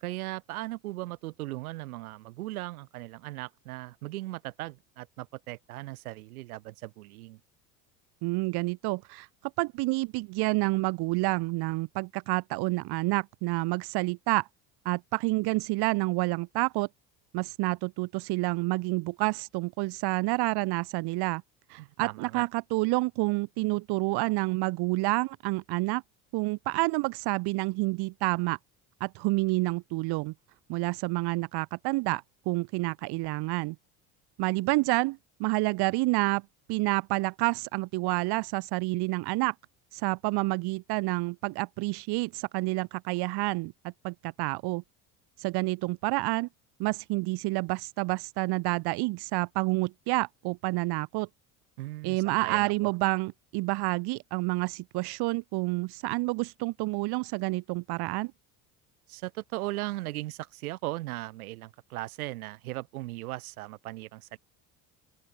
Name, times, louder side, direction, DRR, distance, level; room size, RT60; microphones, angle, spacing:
voice 1, 0.0-7.4 21.8-22.5 51.8-52.9 59.1-64.4, right 19 dB, 85° right, 1.7 m, -38 dB
voice 2, 8.2-9.3 9.6-14.5 14.8-16.9 17.3-21.4 21.7-26.0 26.3-28.6 29.0-30.3 30.7-33.7 34.4-36.4 36.7-39.5 39.9-44.8 45.4-46.5 46.8-51.3 52.0-58.3, right 23 dB, 65° right, 1.6 m, -29 dB
open air
hypercardioid pair, 80°, 42 cm